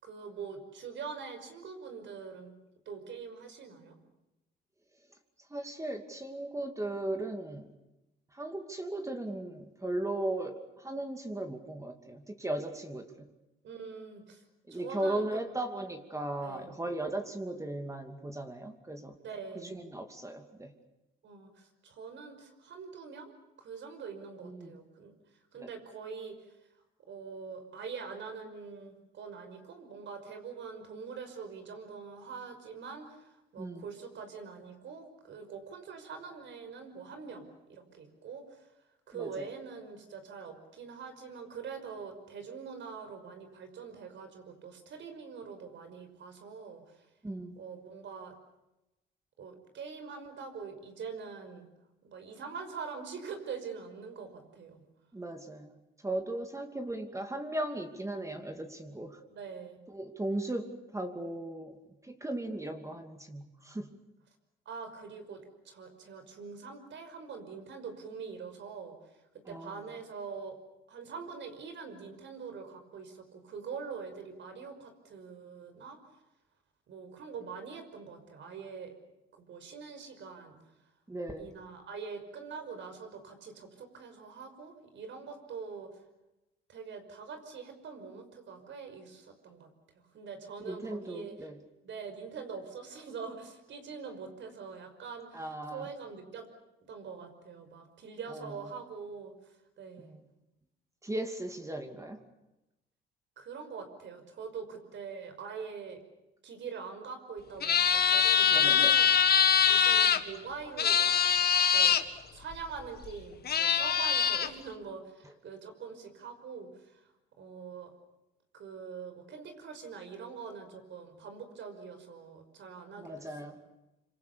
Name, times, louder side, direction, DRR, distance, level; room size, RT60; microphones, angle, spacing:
voice 1, 0.0-2.5 2.9-4.0 13.6-14.4 14.7-15.4 16.4-16.7 19.2-19.7 21.2-23.3 23.6-25.2 25.5-26.4 27.1-38.7 39.1-47.0 47.6-48.4 49.4-51.7 52.0-54.8 59.3-59.8 64.7-69.0 69.5-70.6 70.9-76.0 76.9-78.9 79.4-80.6 81.4-85.9 86.7-89.7 90.1-91.5 91.8-96.5 96.9-99.3 99.8-100.1 103.4-106.0 106.4-109.1 109.6-112.0 112.3-117.0 117.4-117.9 118.5-123.6, right 5 dB, 70° right, 7 dB, 5.6 m, -44 dB
voice 2, 5.5-7.7 8.3-13.3 14.7-19.2 19.5-20.7 24.4-24.8 25.6-25.7 33.6-33.8 39.1-39.5 47.2-47.6 55.1-55.7 56.0-59.2 59.9-61.8 62.0-63.9 69.5-69.8 81.1-81.5 90.6-91.6 95.3-95.9 98.3-98.6 100.0-100.2 101.0-102.2 108.5-109.1 123.0-123.6, right 1 dB, 15° right, 5 dB, 2.7 m, -37 dB
sound 1, 107.6-110.2 110.8-112.0 113.0-113.1 113.5-114.5, left 7 dB, 50° left, 1.7 m, -24 dB
26.5 x 26.0 x 7.0 m, 0.96 s
cardioid pair, 90°, 20 cm